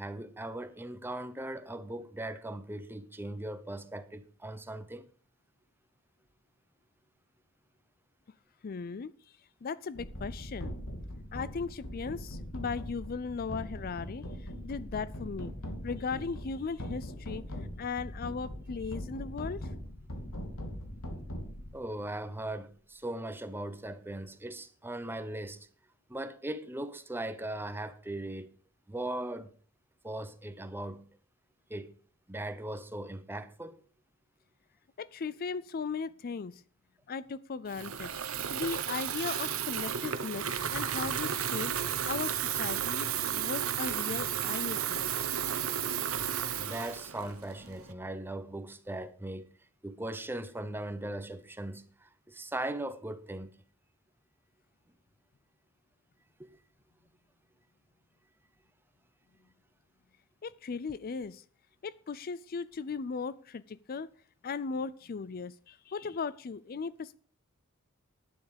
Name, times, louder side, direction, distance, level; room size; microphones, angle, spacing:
voice 1, 0.0-5.1 21.7-25.7 26.1-28.5 28.9-29.5 30.0-31.1 31.7-31.9 32.3-33.8 46.6-49.5 49.8-53.5 56.4-56.6, right 1 dB, 10° right, 0.9 m, -39 dB
voice 2, 8.6-10.8 11.3-15.5 15.8-17.4 17.8-19.7 35.0-36.6 37.1-38.1 38.5-41.7 42.0-45.1 60.4-61.4 61.8-64.1 64.4-67.2, left 5 dB, 45° left, 0.4 m, -37 dB
sound 1, 10.0-22.1, equal, 80° left, 2.8 m, -41 dB
Water tap faucet / Fill (with liquid), 37.7-47.9, right 9 dB, 70° right, 1.1 m, -33 dB
11.5 x 9.5 x 5.1 m
head